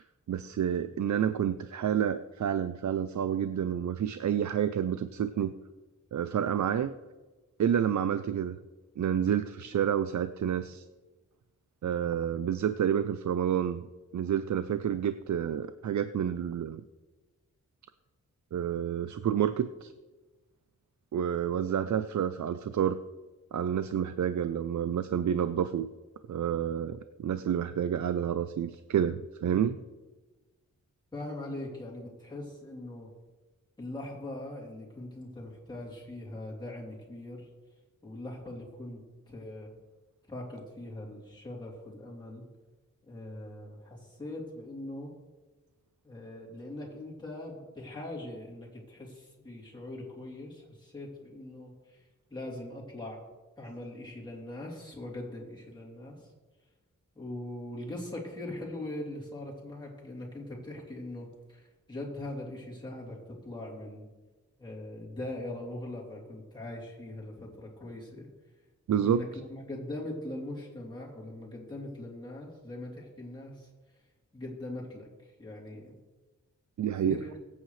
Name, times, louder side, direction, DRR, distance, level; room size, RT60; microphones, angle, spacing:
voice 1, 0.3-5.5 6.1-6.9 7.6-8.6 9.0-10.8 11.8-13.9 14.1-16.8 18.5-19.9 21.1-23.0 23.5-25.9 26.3-29.8 68.9-69.2 76.8-77.2, right 9 dB, 70° right, 11 dB, 0.5 m, -29 dB
voice 2, 31.1-33.1 33.8-37.5 38.0-39.7 40.3-42.4 43.0-45.1 46.0-53.2 53.6-56.3 57.2-64.1 64.6-68.3 68.9-74.0 74.3-75.9 77.0-77.4, left 1 dB, 15° left, -5 dB, 3.3 m, -41 dB
22.5 x 8.6 x 3.3 m, 1.2 s
wide cardioid pair, 130°, 30 cm